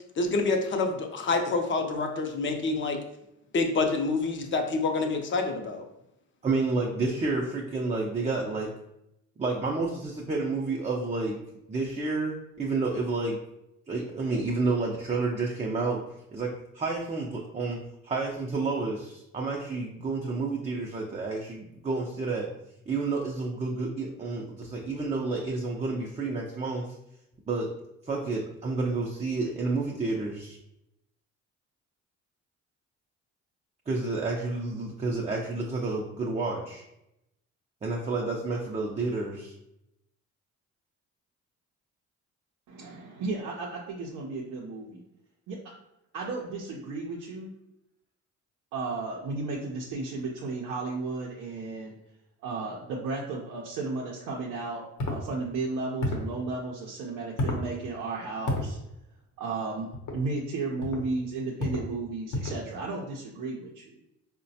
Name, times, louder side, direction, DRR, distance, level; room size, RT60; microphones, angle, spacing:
voice 1, 0.2-3.0 3.5-5.9, left 3 dB, 40° left, 4 dB, 0.6 m, -27 dB
voice 2, 6.4-8.7 9.4-11.4 11.7-13.4 13.9-16.0 16.3-17.8 18.0-22.5 22.9-26.9 27.5-27.7 28.0-30.6 33.9-36.8 37.8-39.5, right 3 dB, 25° right, -1 dB, 0.4 m, -30 dB
voice 3, 42.7-45.0 45.5-45.6 46.1-47.5 48.7-51.9 52.4-58.8 59.4-63.9, right 3 dB, 85° right, -3 dB, 0.6 m, -34 dB
sound 1, 55.0-55.2 56.0-56.3 57.4-57.7 58.5-58.7 59.9-60.2 60.8-61.1 61.6-61.9 62.3-62.6, left 2 dB, 70° left, 0.8 m, -30 dB
3.9 x 2.1 x 2.7 m, 0.83 s
cardioid pair, 90°, 30 cm